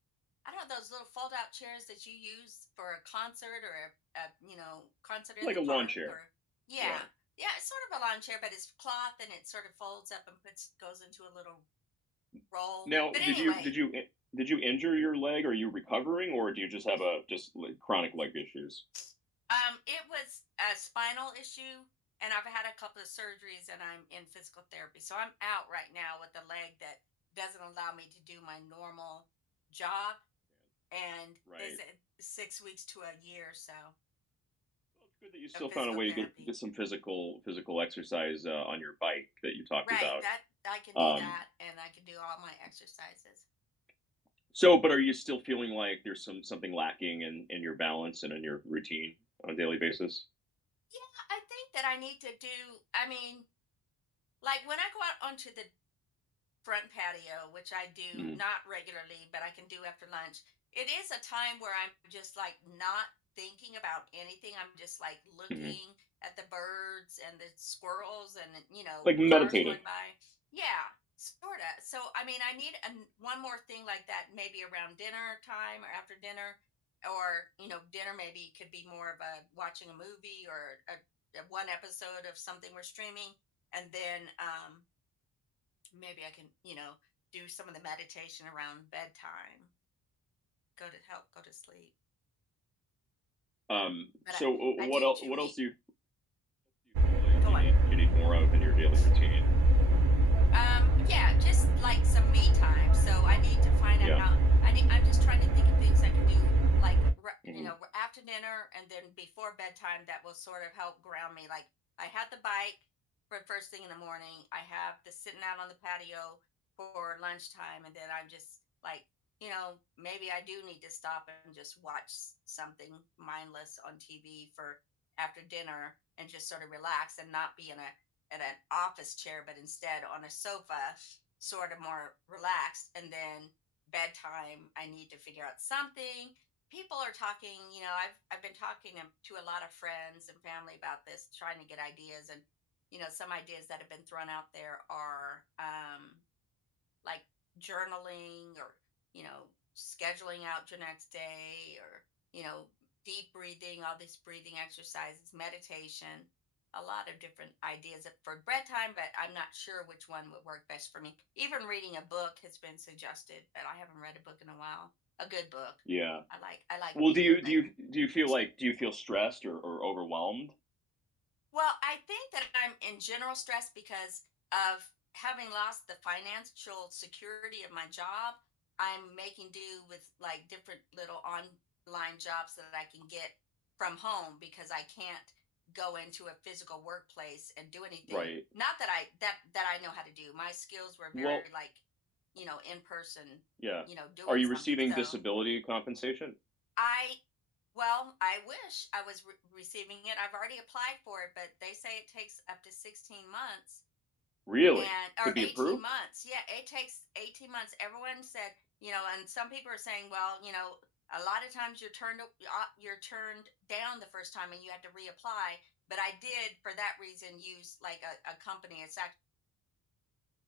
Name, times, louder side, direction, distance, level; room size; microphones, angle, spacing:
voice 1, 0.4-6.3 6.7-7.1 7.4-11.6 12.5-13.7 18.9-19.1 19.5-21.8 22.2-27.0 27.4-29.2 29.7-30.2 30.9-31.9 32.2-33.9 35.5-36.5 39.9-43.3 50.9-53.4 54.4-55.7 56.6-60.4 60.7-65.9 66.2-76.6 77.0-81.0 81.3-83.3 83.7-84.8 85.9-87.0 87.3-89.7 90.8-91.9 94.3-94.4 94.8-95.5 97.4-97.7 98.9-99.1 100.5-104.4 104.6-106.5 106.8-111.6 112.0-112.8 113.3-116.4 116.8-118.4 118.8-119.0 119.4-124.8 125.2-127.9 128.3-133.5 133.9-136.3 136.7-142.4 142.9-146.2 147.0-147.2 147.6-148.7 149.1-149.5 149.8-152.0 152.3-152.7 153.0-156.2 156.7-164.9 165.2-165.7 166.3-167.2 167.4-167.5 171.5-174.2 174.5-174.9 175.1-178.4 178.8-181.6 181.9-183.3 183.8-185.2 185.7-188.3 188.5-191.7 192.4-193.4 193.9-194.6 194.9-195.1 196.8-197.2 197.8-203.6 204.7-208.5 208.8-210.8 211.1-213.4 213.7-215.6 215.9-219.1, left 8 dB, 85° left, 0.7 m, -41 dB
voice 2, 5.4-6.1 6.8-7.0 12.9-14.0 14.3-18.8 31.5-31.8 35.3-40.2 41.0-41.3 44.5-49.1 49.4-50.2 58.2-58.4 65.5-65.8 69.0-69.7 93.7-94.1 94.3-95.7 97.1-99.4 104.0-104.2 107.5-107.7 165.9-166.2 167.0-170.5 188.1-188.4 191.1-191.4 193.6-193.9 194.3-196.3 204.5-204.9 205.4-205.8, equal, ahead, 0.3 m, -32 dB
sound 1, 96.9-107.1, right 1 dB, 85° right, 0.8 m, -23 dB
3.2 x 2.3 x 2.2 m
wide cardioid pair, 170°, 36 cm